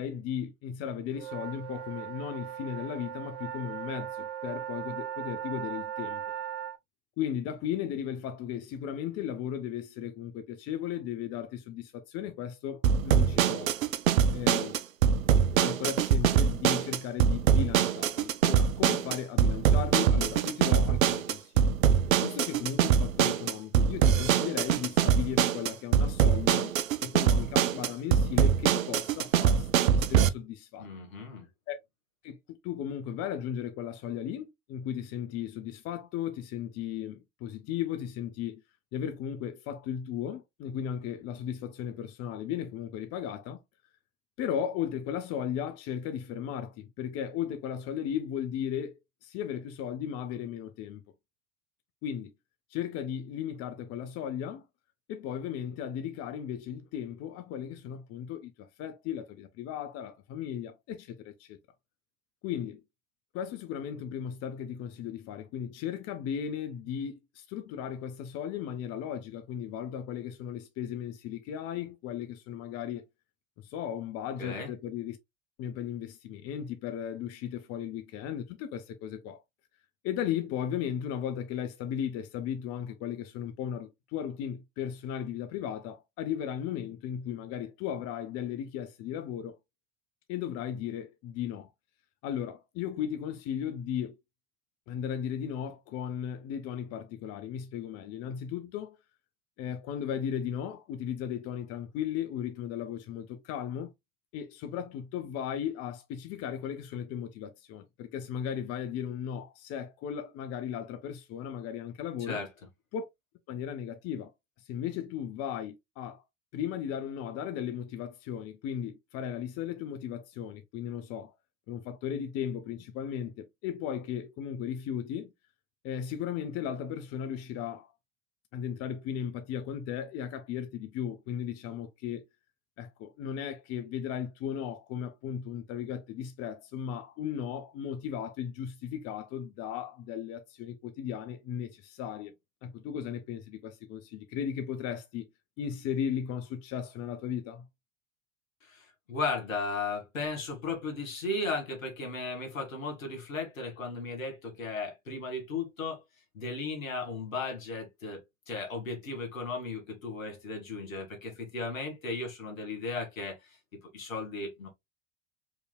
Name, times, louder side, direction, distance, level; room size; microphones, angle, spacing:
voice 1, 0.0-6.2 7.2-13.8 14.3-14.8 15.5-21.7 22.2-30.9 31.7-31.8 32.2-38.6 38.9-43.6 44.4-51.0 52.0-52.3 52.7-54.6 55.1-61.6 62.4-62.8 63.3-73.0 73.6-75.2 75.6-79.4 80.0-89.6 90.3-91.7 92.2-94.1 94.9-99.0 99.6-103.9 104.3-112.4 112.9-113.1 113.5-114.3 114.7-116.2 116.5-121.3 121.7-125.3 125.8-127.9 128.5-132.2 132.8-142.3 142.6-145.2 145.6-147.6, left 9 dB, 35° left, 0.6 m, -36 dB
sound 1, 1.1-6.8, right 10 dB, 40° right, 0.8 m, -38 dB
sound 2, 12.8-30.3, right 8 dB, 75° right, 0.5 m, -24 dB
voice 2, 30.8-31.5 74.4-74.7 112.2-112.5 148.6-156.0 156.3-163.6 163.9-164.7, left 3 dB, 75° left, 1.7 m, -36 dB
4.8 x 3.2 x 2.2 m
figure-of-eight pair, 75°, 40 cm